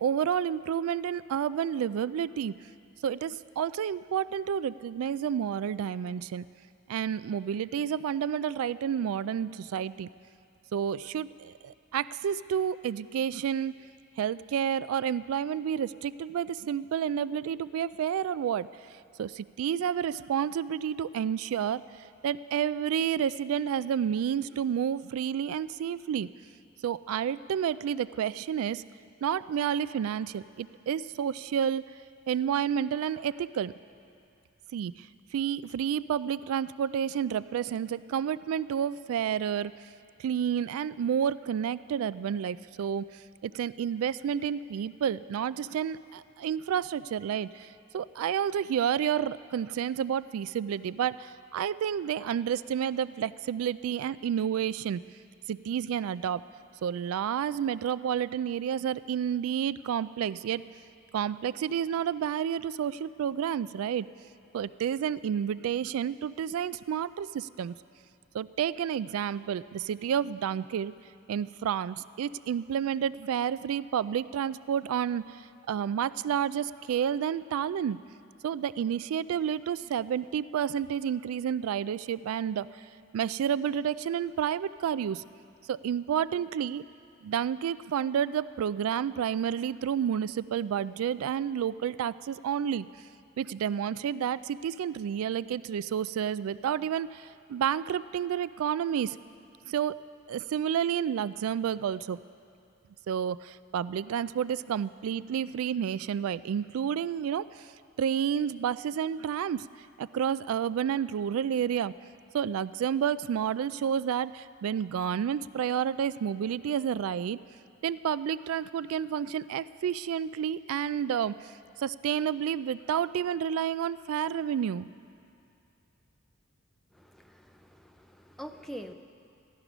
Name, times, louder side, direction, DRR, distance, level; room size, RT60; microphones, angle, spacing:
voice 1, 0.0-2.6 3.0-6.5 6.9-10.1 10.7-13.7 14.2-18.7 19.2-26.3 26.8-28.8 29.2-31.8 32.3-33.7 34.7-35.1 35.3-39.7 40.2-55.0 55.5-56.4 56.8-60.6 61.1-64.1 64.5-67.7 68.3-70.9 71.3-78.0 78.4-82.9 83.1-85.2 85.7-86.9 87.2-92.9 93.4-99.2 99.7-100.0 100.3-102.2 103.1-107.7 108.0-109.7 110.0-111.9 112.3-117.4 117.8-121.5 121.8-124.9, right 8 dB, 85° right, 16 dB, 0.3 m, -30 dB
voice 2, 126.9-128.9, equal, ahead, 6 dB, 0.4 m, -45 dB
15.0 x 11.5 x 6.0 m, 2.5 s
head